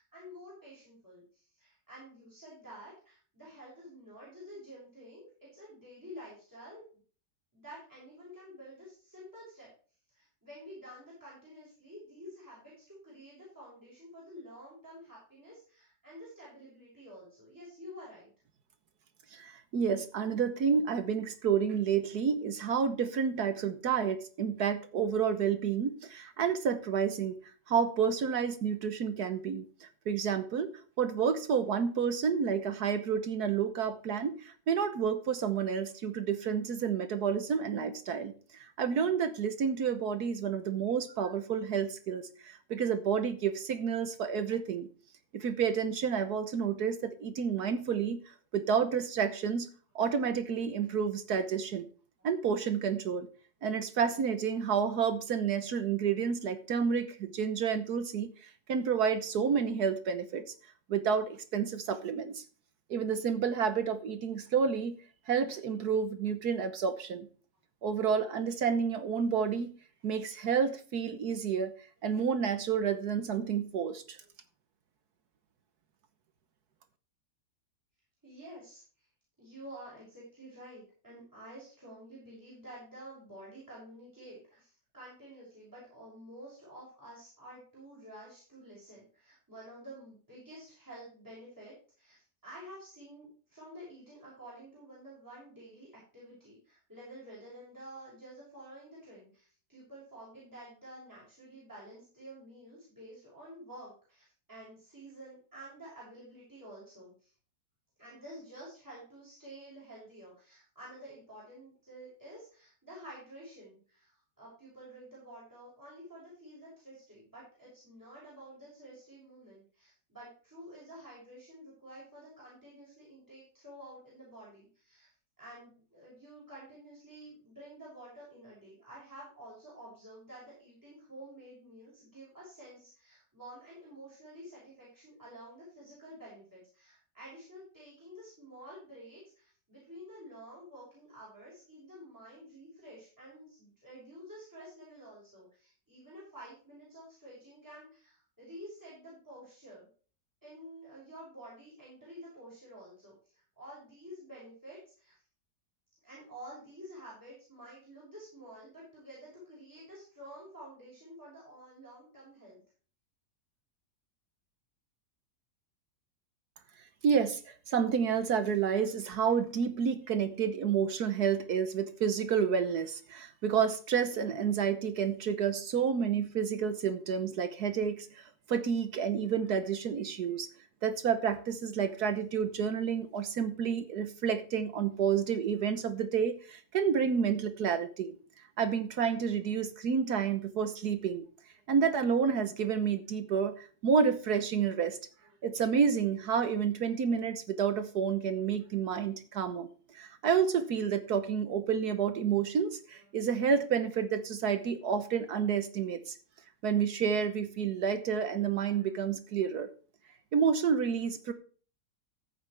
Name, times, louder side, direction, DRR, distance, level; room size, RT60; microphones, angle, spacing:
voice 1, 0.0-6.8 7.5-9.7 10.1-18.3 70.0-70.1 78.2-79.1 79.4-107.3 108.0-125.1 125.4-149.9 150.4-155.2 156.0-162.6 195.2-195.3 202.9-203.1, equal, 10° right, -7 dB, 7.0 m, -50 dB
voice 2, 19.3-27.3 27.7-30.7 31.0-38.3 38.8-44.9 45.3-48.2 48.5-51.8 52.2-53.3 53.6-58.3 58.7-60.4 60.9-62.4 62.9-64.9 65.3-67.3 67.8-69.7 70.0-71.7 72.0-74.2 167.0-180.5 180.8-188.2 188.6-191.2 191.7-195.0 195.4-199.7 199.9-206.1 206.6-209.7 210.3-211.3, right 7 dB, 70° right, 10 dB, 1.5 m, -30 dB
15.0 x 8.7 x 3.4 m, 0.40 s
omnidirectional pair, 1.8 m